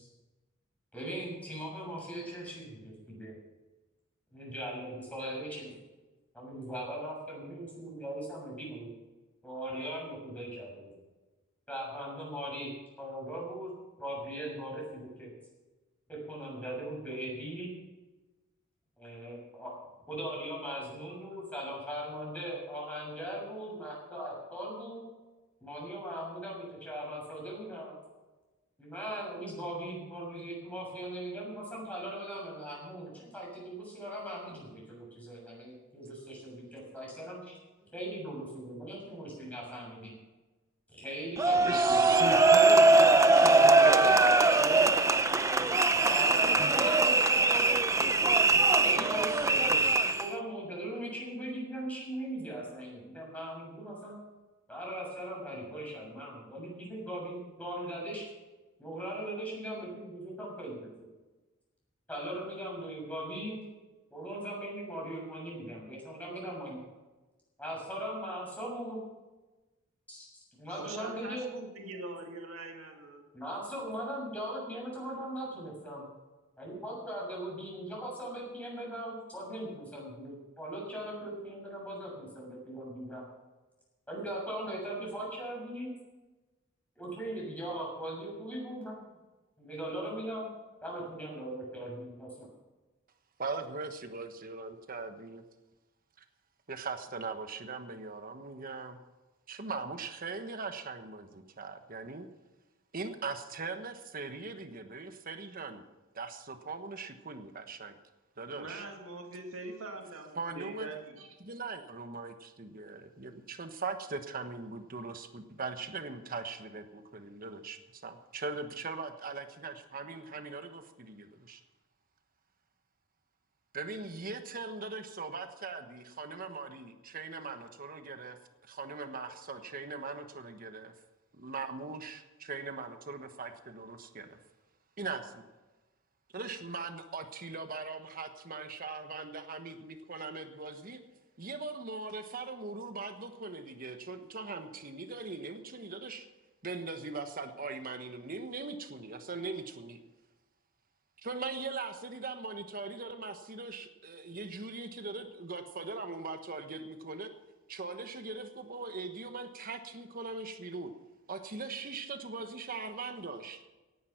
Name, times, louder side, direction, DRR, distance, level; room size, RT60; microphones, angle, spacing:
voice 1, 0.9-3.3 4.3-5.7 6.3-8.9 9.4-10.9 11.7-12.7 13.0-15.3 16.1-17.7 19.0-19.8 20.1-25.0 25.6-27.9 28.8-37.6 37.9-40.1 40.9-44.9 46.0-47.1 48.8-54.2 54.7-58.3 58.8-61.1 62.1-63.6 64.1-66.8 67.6-69.0 70.1-70.3 70.6-71.5 73.3-76.1 76.6-83.3 84.1-86.0 87.0-89.0 89.6-90.5 90.8-92.5, right 1 dB, 5° left, -3 dB, 6.9 m, -39 dB
sound 1, 41.4-50.3, right 3 dB, 15° right, 0.6 m, -22 dB
voice 2, 41.6-44.2 93.4-95.4 96.7-99.0 99.5-102.3 102.9-105.8 106.1-107.9 108.4-108.9 110.4-110.9 111.4-121.6 123.7-130.9 131.3-134.4 135.0-135.4 136.3-141.0 141.4-146.3 146.6-150.0 151.2-157.3 157.7-160.9 161.3-163.6, right 4 dB, 45° right, 8 dB, 1.2 m, -40 dB
voice 3, 70.8-73.2 108.5-111.4, right 2 dB, 85° right, 2 dB, 2.2 m, -43 dB
17.0 x 11.0 x 5.9 m, 1.2 s
head